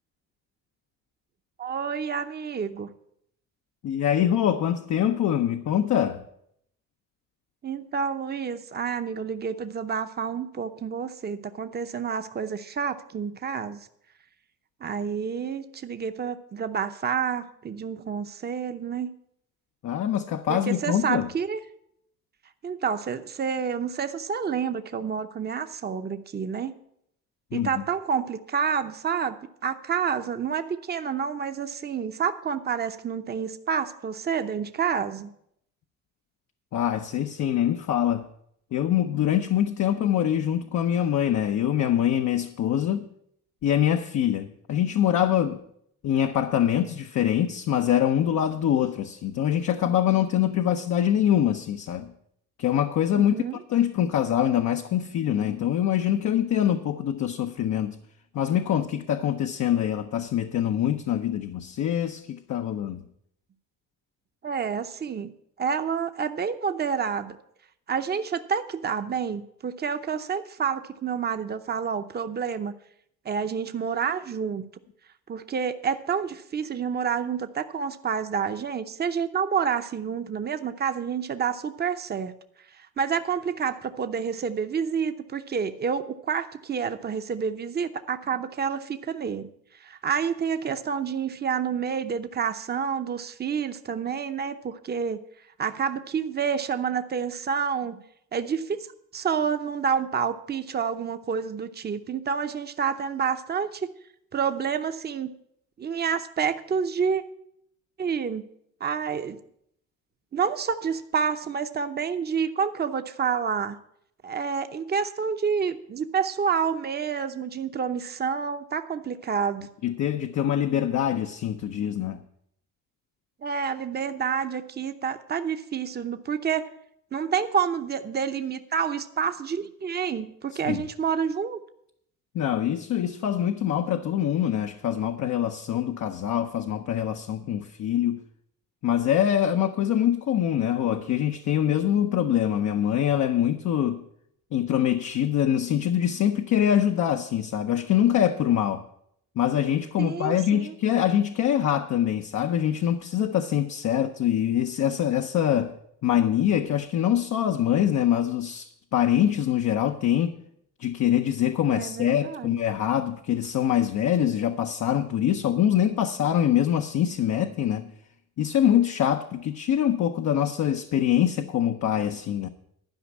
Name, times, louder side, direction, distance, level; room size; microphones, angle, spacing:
voice 1, 1.6-2.9 7.6-13.8 14.8-19.1 20.5-21.6 22.6-26.7 27.5-35.3 53.2-53.6 64.4-65.3 65.6-67.4 67.9-72.7 73.2-74.7 75.3-82.3 83.0-89.5 89.8-95.2 95.6-98.0 98.3-98.9 99.1-103.9 104.3-105.3 105.8-107.2 108.0-108.4 108.8-109.4 110.3-113.8 114.2-119.7 123.4-126.7 127.1-131.6 150.0-150.7 161.7-162.5, right 6 dB, 35° right, 0.8 m, -28 dB
voice 2, 3.8-6.2 19.8-21.3 27.5-27.8 36.7-38.3 38.7-43.1 43.6-45.6 46.0-52.1 52.6-53.4 53.7-58.0 58.3-63.0 119.8-122.2 130.7-130.8 132.3-138.2 138.8-144.0 144.5-148.8 149.4-155.7 156.0-160.3 160.8-167.9 168.4-172.5, left 10 dB, 70° left, 0.7 m, -24 dB
11.5 x 5.1 x 8.4 m
cardioid pair, 90°, 30 cm